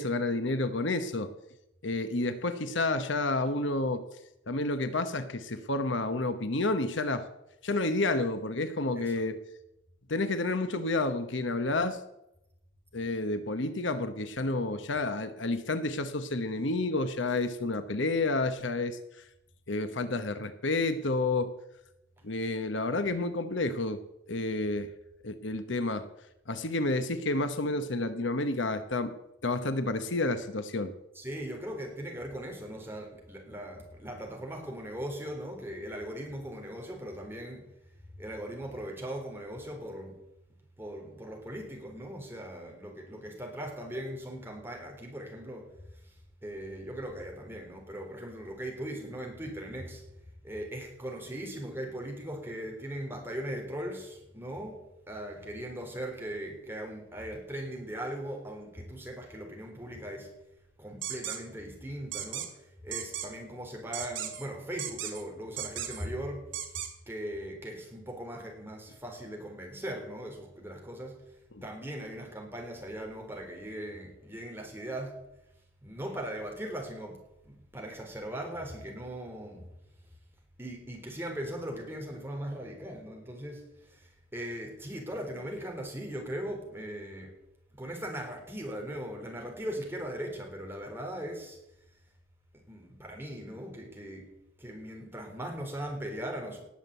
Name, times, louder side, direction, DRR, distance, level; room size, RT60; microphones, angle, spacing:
voice 1, 0.0-1.3 1.8-4.0 4.5-7.3 7.6-9.4 10.1-12.0 12.9-19.0 19.7-21.5 22.2-24.0 24.3-24.9 25.2-26.1 26.5-29.2 29.4-30.9 71.5-71.6, left 2 dB, 65° left, 10 dB, 1.1 m, -30 dB
voice 2, 31.1-37.7 38.2-40.2 40.8-45.7 46.0-50.0 50.4-60.3 60.8-71.2 71.6-75.2 75.8-79.6 80.6-87.4 87.8-91.6 92.7-94.3 94.6-96.6, right 1 dB, 10° right, 1 dB, 3.8 m, -39 dB
sound 1, 61.0-61.4 62.1-62.5 62.9-63.3 63.9-64.5 64.8-65.2 65.6-66.1 66.5-66.9, right 10 dB, 70° right, 2.4 m, -36 dB
18.5 x 7.4 x 8.2 m, 0.86 s
head